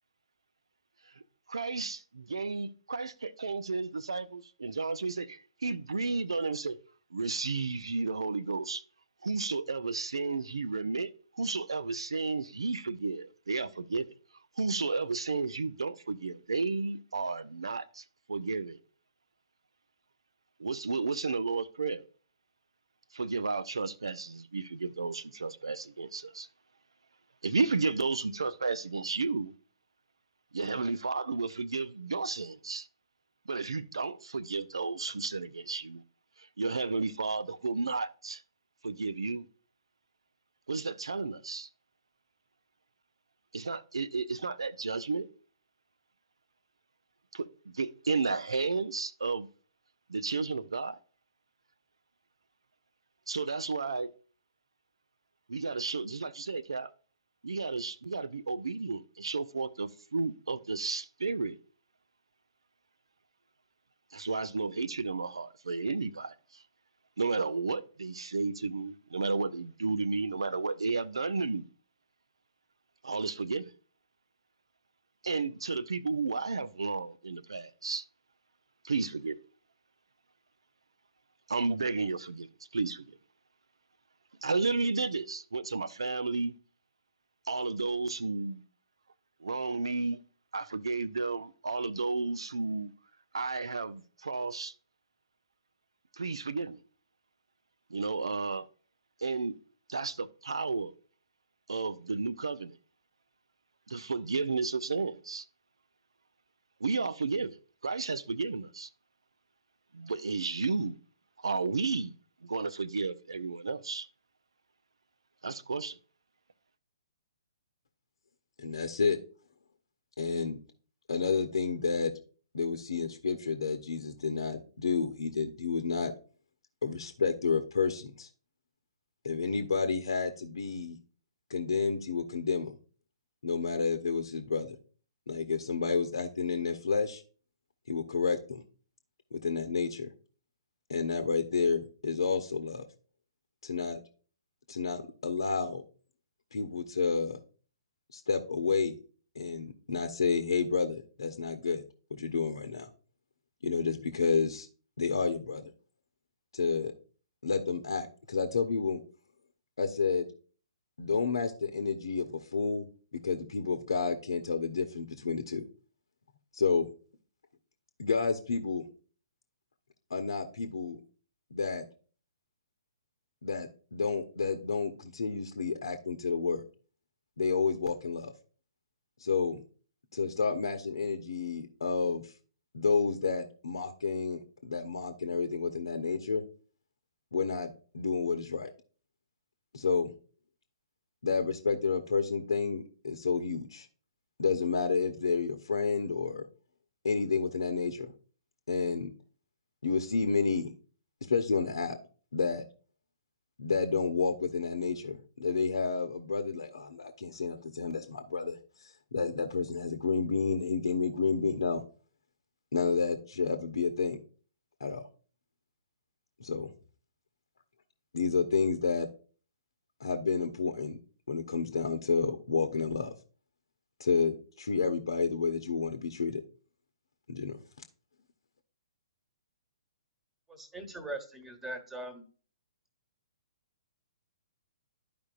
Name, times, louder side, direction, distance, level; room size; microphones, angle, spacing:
voice 1, 1.5-6.8 7.1-8.8 9.2-14.1 14.6-18.8 20.6-22.0 23.1-26.5 27.4-29.5 30.5-32.9 33.5-36.0 36.6-38.4 38.8-39.4 40.7-41.7 43.5-45.3 47.3-49.5 50.1-51.0 53.3-54.1 55.5-56.9 57.4-61.6 64.1-66.6 67.2-71.6 73.0-73.6 75.2-78.0 78.8-79.4 81.5-82.5 82.7-83.2 84.4-86.5 87.4-88.6 89.4-90.2 90.5-92.9 93.3-94.7 96.1-96.8 97.9-98.7 99.2-99.6 99.9-100.9 101.7-102.8 103.9-105.4 106.8-108.9 109.9-111.0 111.4-112.1 112.4-114.1 115.4-116.0, right 4 dB, 70° right, 0.5 m, -32 dB
voice 2, 118.6-119.2 120.2-120.6 121.1-122.1 122.5-126.1 126.8-128.3 129.2-131.0 131.5-132.7 133.4-134.8 135.3-137.2 137.9-138.6 139.3-140.1 140.9-142.8 143.6-144.0 144.7-145.8 146.5-147.4 148.1-149.0 149.3-151.8 152.1-152.9 153.6-154.7 155.0-155.6 156.5-156.9 157.4-159.0 159.8-160.3 161.0-162.8 163.2-165.7 166.5-166.9 168.0-168.8 170.1-171.0 171.5-171.9 173.4-176.6 177.4-178.3 179.2-179.6 180.1-182.2 182.7-186.4 187.3-188.7 189.7-190.1 191.2-193.9 194.4-196.4 197.0-198.1 198.7-199.1 199.8-200.7 201.3-202.0 202.3-202.6 203.6-211.8 212.7-214.2 214.8-215.0 216.4-216.7 218.1-219.1 220.0-221.0 221.3-223.1 224.0-226.4 227.3-227.6, left 5 dB, 65° left, 0.9 m, -30 dB
voice 3, 230.5-232.2, right 2 dB, 5° right, 1.3 m, -41 dB
12.5 x 5.1 x 2.5 m
figure-of-eight pair, 125°, 3 cm